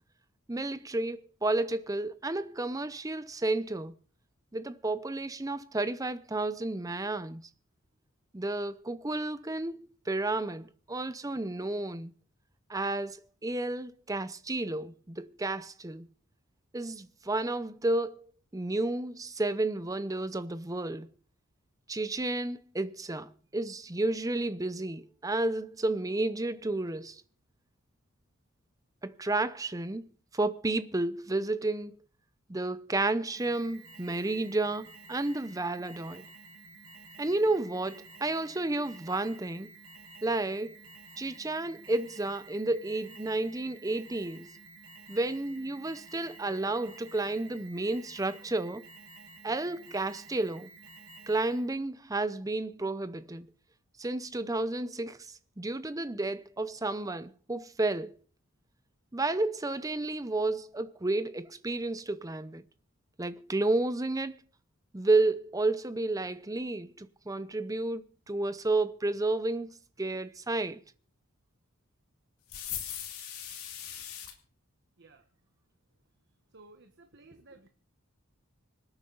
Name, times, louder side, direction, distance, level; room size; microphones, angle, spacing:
voice 1, 0.5-4.0 4.5-7.4 8.3-12.1 12.7-16.1 16.7-21.1 21.9-27.2 29.0-30.1 30.3-32.0 32.5-36.2 37.2-39.7 40.2-40.8 41.2-44.5 45.1-48.9 49.4-50.7 51.3-53.5 54.0-55.3 55.6-58.2 59.1-62.6 63.2-64.3 64.9-70.8, right 2 dB, 15° right, 0.6 m, -31 dB
Alarm, 33.3-51.7, right 3 dB, 80° right, 5.3 m, -52 dB
sound 1, 72.5-74.3, left 10 dB, 85° left, 2.6 m, -39 dB
voice 2, 76.5-77.7, right 2 dB, 55° right, 1.2 m, -55 dB
25.5 x 8.9 x 3.9 m
head